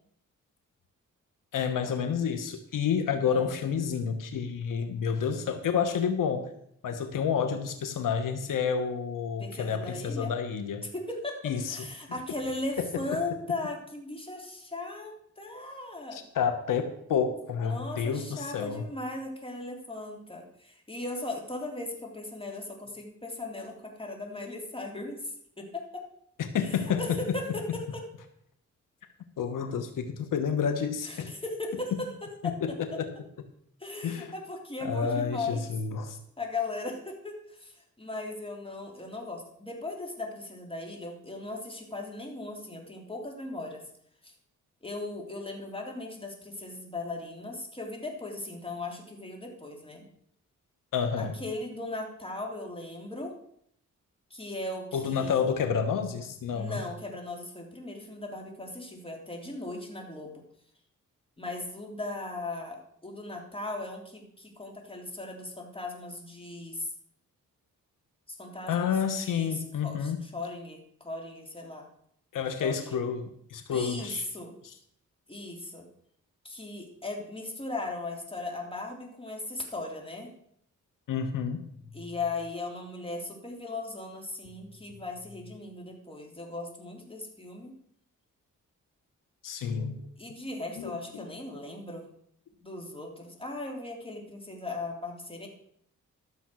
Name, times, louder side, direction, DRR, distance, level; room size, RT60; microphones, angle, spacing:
voice 1, 1.5-6.5 6.8-10.9 11.4-11.9 12.8-12.9 16.1-18.8 26.4-27.2 29.4-31.3 32.4-33.1 34.0-34.3 34.8-36.2 50.9-51.4 54.9-56.8 68.7-70.3 72.3-74.2 74.6-74.7 81.1-81.7 89.4-90.0 90.8-91.2, left 7 dB, 85° left, 8 dB, 1.2 m, -29 dB
voice 2, 9.4-10.3 10.9-16.2 17.6-26.1 27.0-28.0 31.0-32.5 33.8-35.6 36.4-43.8 44.2-44.3 44.8-50.0 51.2-53.4 54.3-55.5 56.5-60.4 61.4-66.9 68.3-71.9 72.6-73.0 73.7-74.5 75.3-75.9 76.4-80.3 81.9-87.7 90.2-92.1 92.6-95.5, left 2 dB, 15° left, 1 dB, 3.4 m, -38 dB
13.0 x 7.0 x 6.2 m, 0.68 s
cardioid pair, 80°, 31 cm